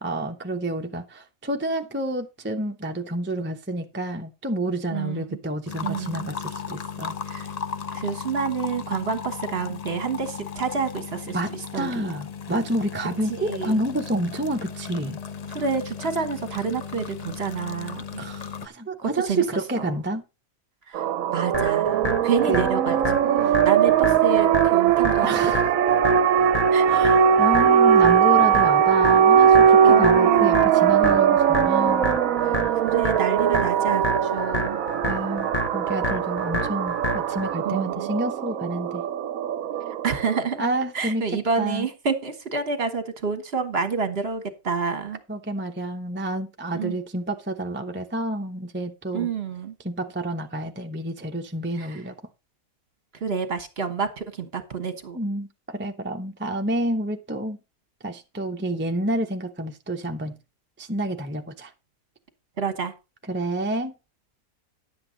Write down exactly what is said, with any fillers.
어, 그러게 우리가 초등학교쯤 나도 경주를 갔으니까 또 모르잖아. 우리가 음, 그때 어디선가 음. 지나갔을 수도 있어. 그 수많은 관광버스 가운데 한 대씩 차지하고 있었을 수도 있어, 우리. 맞다. 맞아. 우리 가면 꼭 그치? 관광버스 엄청 와, 그치? 그래, 주차장에서 다른 학교 애들 보잖아. 화장, 그것도 화장실 그렇게 재밌었어. 간다? 맞아. 괜히 내려가지고 남의 버스에 이렇게 옮긴 거야. 어, 남고라도 와봐. 화장실 그렇게 가고 그 옆에 지나가려고 정말. 그래, 난리가 나지 않죠. 아, 우리 아들도 엄청 아침에 갈 때마다 신경 쓰고 가는데. 아, 그 재밌겠다. 이번에 수련회 가서도 좋은 추억 많이 만들어 오겠다. 그러게 말이야. 나 음, 아들이 김밥 사달라 그래서 이제 또 음. 김밥 사러 나가야 돼. 미리 재료 준비해 놓으려고. 그래, 맛있게 엄마표 김밥 보내줘. 음, 그래, 그럼. 다음에 우리 또, 다시 또 우리의 옛날을 생각하면서 또 한번 신나게 달려보자. 그러자. 그래.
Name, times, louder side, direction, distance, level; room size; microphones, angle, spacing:
voice 1, 0.0-7.1 11.3-11.5 11.8-15.2 18.2-20.2 22.5-22.6 25.2-25.6 26.9-32.1 35.1-39.0 40.6-41.2 41.6-41.9 45.3-49.3 49.8-52.1 55.1-57.6 58.0-60.4 60.8-61.7 63.3-63.9, right 1 dB, 10° right, 0.6 m, -29 dB
voice 2, 4.9-5.4 5.8-6.3 7.3-7.5 7.9-12.1 13.4-13.8 15.5-18.2 19.0-19.4 19.7-20.0 20.9-21.1 21.3-25.4 26.7-26.9 29.8-31.0 32.8-34.8 37.6-38.1 40.0-40.6 40.9-45.2 46.7-47.0 49.1-49.7 51.8-52.0 53.2-55.2 62.6-62.9, right 5 dB, 45° right, 1.5 m, -29 dB
sound 1, 5.7-18.7, left 7 dB, 60° left, 0.4 m, -36 dB
sound 2, 20.9-40.4, right 8 dB, 70° right, 1.0 m, -20 dB
sound 3, 21.5-37.5, left 2 dB, 30° left, 1.0 m, -31 dB
10.5 x 8.0 x 3.9 m
omnidirectional pair, 1.6 m